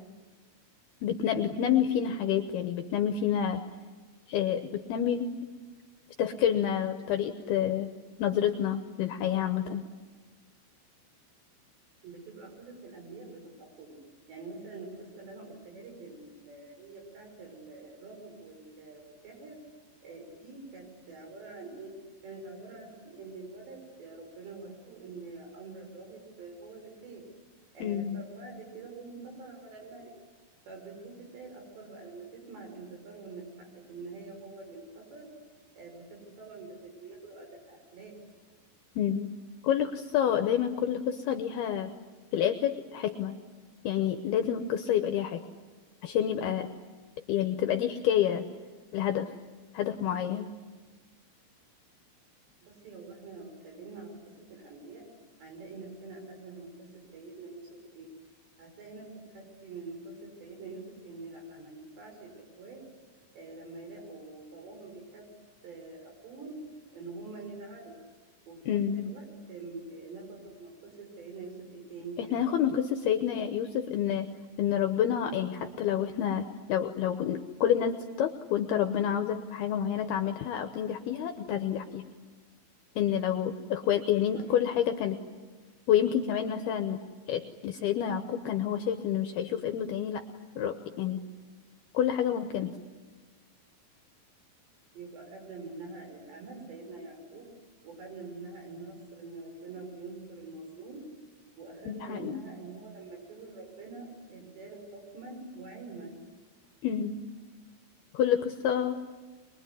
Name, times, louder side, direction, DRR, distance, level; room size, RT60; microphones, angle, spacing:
voice 1, 1.0-3.6 4.3-5.3 6.2-7.9 8.2-9.8 27.8-28.2 39.0-39.3 39.6-41.9 42.3-43.3 43.8-45.4 46.0-46.7 47.3-48.5 48.9-49.3 49.7-50.5 68.7-69.1 72.2-74.3 74.6-82.0 83.0-85.2 85.9-87.0 87.3-90.2 90.6-91.2 91.9-92.7 101.9-102.4 106.8-107.2 108.1-109.0, left 9 dB, 75° left, 7 dB, 2.4 m, -28 dB
voice 2, 12.0-14.0 14.3-19.6 20.0-21.9 22.2-27.2 27.7-30.1 30.7-35.3 35.7-38.1 52.6-54.2 54.5-55.0 55.4-56.7 57.1-58.1 58.6-59.1 59.3-62.8 63.3-65.3 65.6-66.5 66.9-68.0 68.4-72.2 84.3-84.4 94.9-97.5 97.8-101.0 101.6-106.1, right 3 dB, 60° right, 2 dB, 8.1 m, -45 dB
23.5 x 23.0 x 9.7 m, 1.3 s
omnidirectional pair, 5.5 m